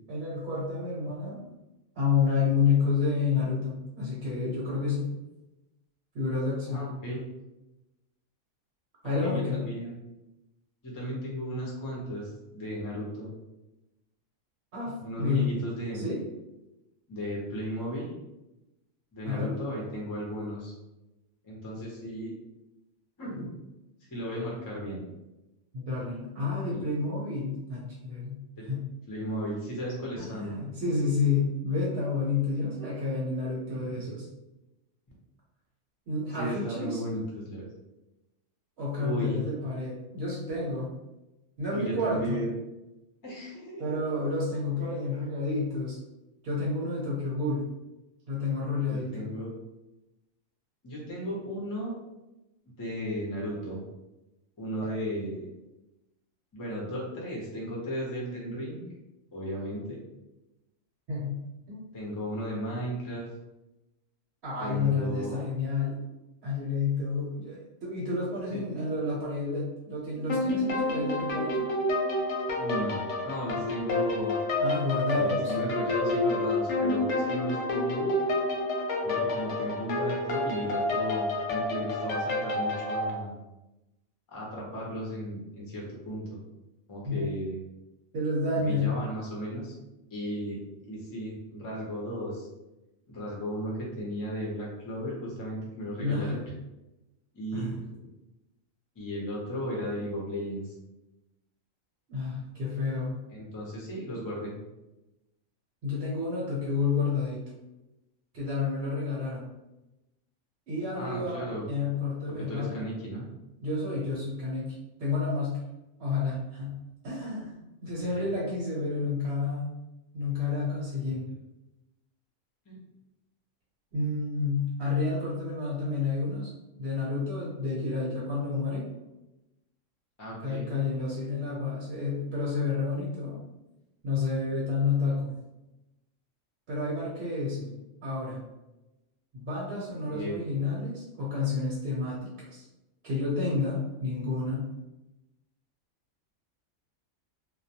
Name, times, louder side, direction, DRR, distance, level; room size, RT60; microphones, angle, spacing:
voice 1, 0.1-1.4 1.9-5.1 6.1-6.9 9.0-9.6 14.7-15.5 15.9-16.2 19.3-19.6 25.7-28.4 28.7-28.8 30.2-34.2 36.1-37.0 38.8-40.9 41.6-42.4 43.8-46.0 46.4-47.7 48.3-49.3 54.8-54.9 61.1-61.3 61.7-61.8 64.4-66.0 66.4-71.7 74.6-75.5 87.0-87.2 88.1-88.9 96.0-96.3 97.5-97.7 102.1-103.2 105.8-107.4 108.3-109.5 110.7-111.4 111.7-112.8 113.6-114.7 115.0-115.6 116.0-116.8 117.0-119.8 120.1-121.3 123.9-126.5 126.8-128.9 130.4-133.4 134.0-135.4 136.7-138.4 139.3-142.6 143.0-144.6, left 4 dB, 55° right, -6 dB, 0.9 m, -30 dB
voice 2, 6.7-7.2 9.2-9.9 10.8-13.3 15.0-16.0 17.1-18.1 19.1-20.7 21.4-22.3 23.2-23.5 24.1-25.0 26.7-26.8 28.6-28.7 29.1-30.7 33.7-34.1 36.4-37.6 39.0-39.4 41.7-42.5 43.2-43.9 48.9-49.5 50.8-51.9 52.8-53.8 54.6-55.5 56.5-58.8 59.3-60.0 61.9-63.3 64.6-65.5 68.5-68.6 72.6-74.4 75.1-78.1 79.0-83.3 84.3-86.4 86.9-87.6 88.6-89.7 90.1-92.5 93.1-96.5 97.3-97.8 99.0-100.7 103.3-104.6 110.9-111.7 112.4-113.2 118.0-118.1 121.1-121.2 122.7-122.8 130.2-130.7 140.1-140.4, equal, 30° left, -3 dB, 0.4 m, -35 dB
sound 1, 70.3-83.1, left 2 dB, 70° left, 0.8 m, -29 dB
2.2 x 2.1 x 2.7 m, 0.97 s
omnidirectional pair, 1.4 m